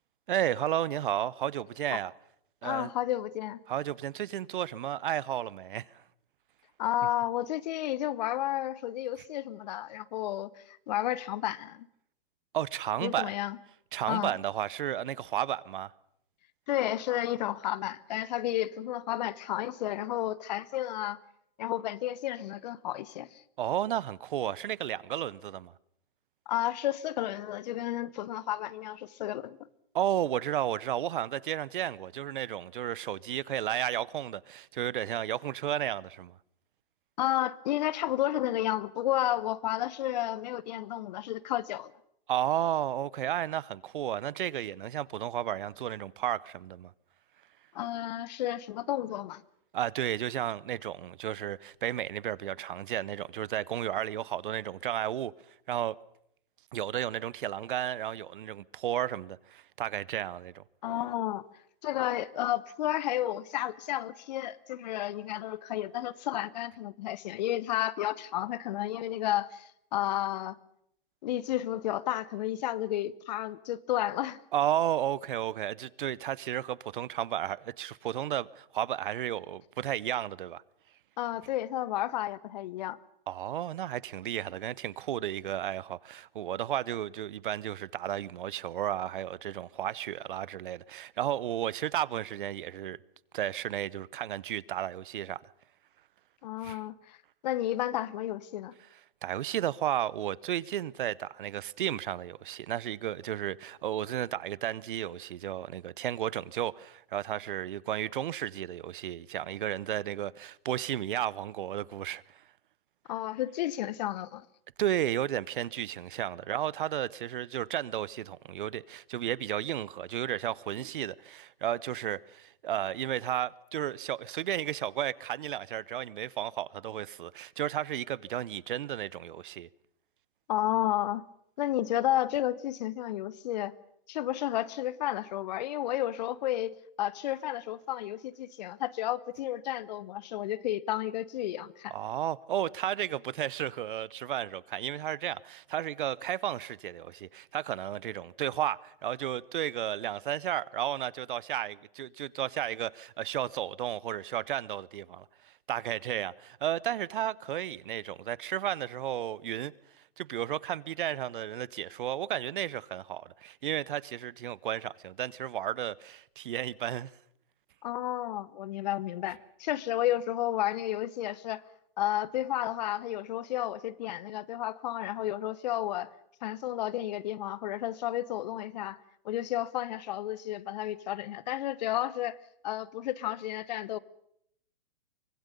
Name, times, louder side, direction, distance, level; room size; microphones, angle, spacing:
voice 1, 0.3-2.1 2.6-2.9 3.7-5.9 12.5-13.3 13.9-15.9 23.6-25.7 29.9-36.3 42.3-46.9 49.7-55.3 55.7-55.9 56.7-60.6 74.5-80.6 83.3-93.0 93.3-95.5 96.6-96.8 99.2-112.4 114.8-129.7 141.9-159.7 160.2-167.1, right 11 dB, 60° right, 0.9 m, -33 dB
voice 2, 2.6-3.6 6.8-11.9 13.0-13.6 14.1-14.3 16.7-21.2 21.6-23.4 26.5-29.7 37.2-41.9 47.7-49.4 60.8-61.4 61.8-70.5 71.2-74.4 81.2-83.0 96.4-97.2 97.4-98.7 113.1-114.4 130.5-131.2 131.6-133.7 134.1-141.9 167.8-171.6 172.0-176.1 176.4-182.4 182.6-184.0, left 13 dB, 45° left, 1.0 m, -32 dB
25.0 x 19.5 x 6.8 m
hypercardioid pair, 140°, 29 cm